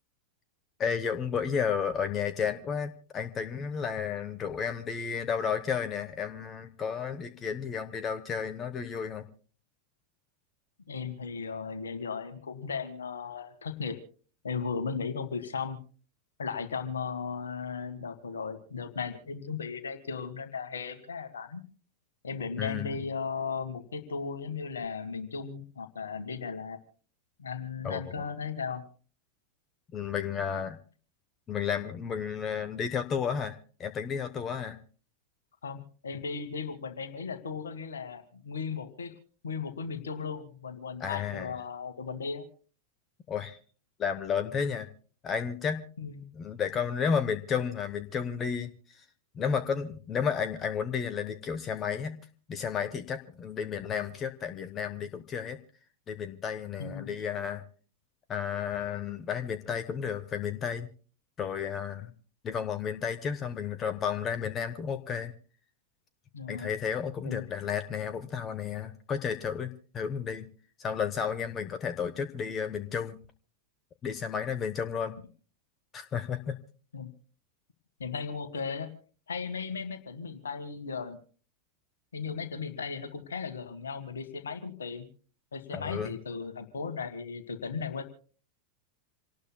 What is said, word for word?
Ê Dũng, bữa giờ ở nhà chán quá, anh tính là rủ em đi đâu đó chơi nè. Em có ý kiến gì không? Đi đâu chơi nó vui vui không? Em thì ờ, hiện giờ em cũng đang ờ, thất nghiệp. Em vừa mới nghỉ công việc xong. Với lại trong ờ, đợt vừa rồi đợt này em chuẩn bị ra trường nên là hè em khá là rảnh. Em định Ừ. đang đi ờ, một cái tour giống như là miền Trung hoặc là đi Đà Lạt. Anh anh Ồ. có thấy sao? mình à, mình làm mình à, đi theo tour hả? Em tính đi theo tour hả? Không, em đi đi một mình. Em nghĩ là tour có nghĩa là nguyên một cái nguyên một cái miền Trung luôn, mình mình hai À. uh, tụi mình đi á. Ôi, làm lớn thế nhỉ. Anh chắc Ừ. để coi, nếu mà miền Trung hả, miền Trung đi, nếu mà có nếu mà anh anh muốn đi là đi kiểu xe máy á. Đi xe máy thì chắc đi miền Nam trước, tại miền Nam đi cũng chưa hết. Đi miền Tây nè, Ừ. đi à, à, đấy, miền Tây cũng được, về miền Tây rồi à, đi vòng vòng miền Tây trước, xong mình rồi vòng ra miền Nam cũng ok. Anh thấy thế cũng cũng được. Đà Lạt nè, Vũng Tàu nè, có chơi chữ thứ mình đi, xong lần sau anh em mình có thể tổ chức đi à, miền Trung, đi xe máy ra miền Trung luôn. Ừ. Hiện nay cũng ok đó. Thấy mấy mấy mấy tỉnh miền Tây giờ, thế như mấy tỉnh miền Tây thì nó cũng khá là gần nhau, mình đi xe máy cũng tiện. Đi xe máy thì Ừ. từ thành phố này, từ tỉnh này qua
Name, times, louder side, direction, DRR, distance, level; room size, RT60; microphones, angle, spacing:
voice 1, 0.8-9.2 22.6-23.0 27.8-28.2 29.9-30.8 31.5-34.8 41.0-41.5 43.3-43.6 44.0-44.9 45.2-45.8 46.3-49.0 49.3-52.2 52.5-55.6 56.1-57.6 58.3-60.9 61.4-62.1 62.4-65.3 66.5-70.5 70.8-73.2 74.0-75.2 75.9-76.6 85.7-86.2, left 7 dB, 25° left, 11 dB, 1.1 m, -32 dB
voice 2, 10.9-14.0 14.4-15.8 16.4-21.6 22.2-26.8 27.4-28.8 35.6-39.1 39.4-42.4 46.0-46.3 56.8-57.1 66.3-66.7 67.2-67.5 76.9-77.1 78.0-78.9 79.3-81.2 82.1-85.1 85.5-88.1, left 5 dB, 70° left, 9 dB, 1.9 m, -36 dB
27.0 x 18.5 x 2.3 m, 0.41 s
figure-of-eight pair, 90°, 0 cm